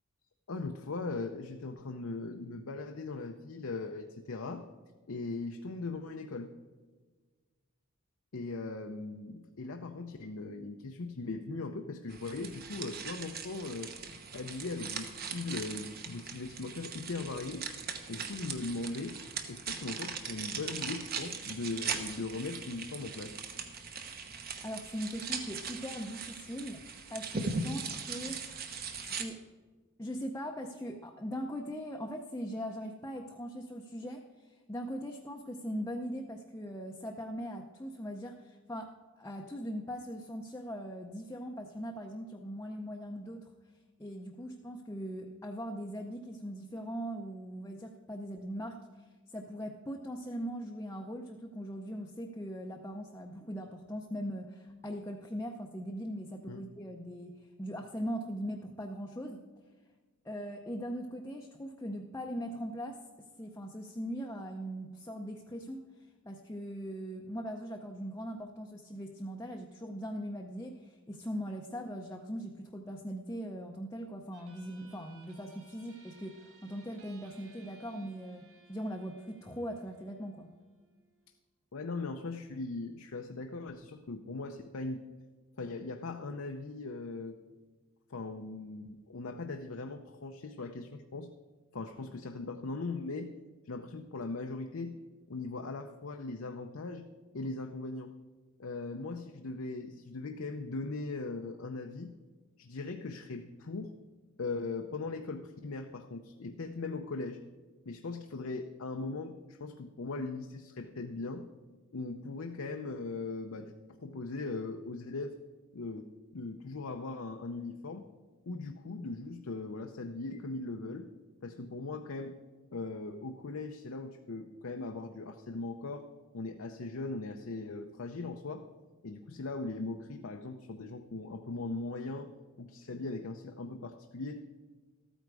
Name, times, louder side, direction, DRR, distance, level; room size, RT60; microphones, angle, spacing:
voice 1, 0.5-4.6 5.1-6.5 8.3-13.9 14.3-17.6 18.1-19.2 19.5-23.4 56.5-56.6 81.7-85.0 85.6-87.4 88.1-91.3 91.7-93.3 93.6-94.9 95.3-97.0 97.3-98.1 98.6-102.1 102.6-103.9 104.4-107.4 107.9-111.5 111.9-113.7 114.0-115.4 115.7-116.1 116.3-118.1 118.5-121.1 121.4-122.3 122.7-126.1 126.3-128.6 129.0-132.3 132.6-134.4, left 3 dB, 70° left, 5 dB, 0.7 m, -39 dB
sound 1, 12.1-29.2, right 5 dB, 45° right, 1.0 m, -40 dB
voice 2, 24.6-26.8 27.1-28.5 29.2-29.4 30.0-38.9 39.2-43.5 44.0-49.1 49.3-59.4 60.2-63.0 63.4-65.9 66.2-80.5, equal, 15° left, 1 dB, 0.6 m, -40 dB
sound 2, 74.3-81.3, right 4 dB, 75° right, 3.0 m, -61 dB
13.5 x 9.2 x 4.8 m, 1.4 s
head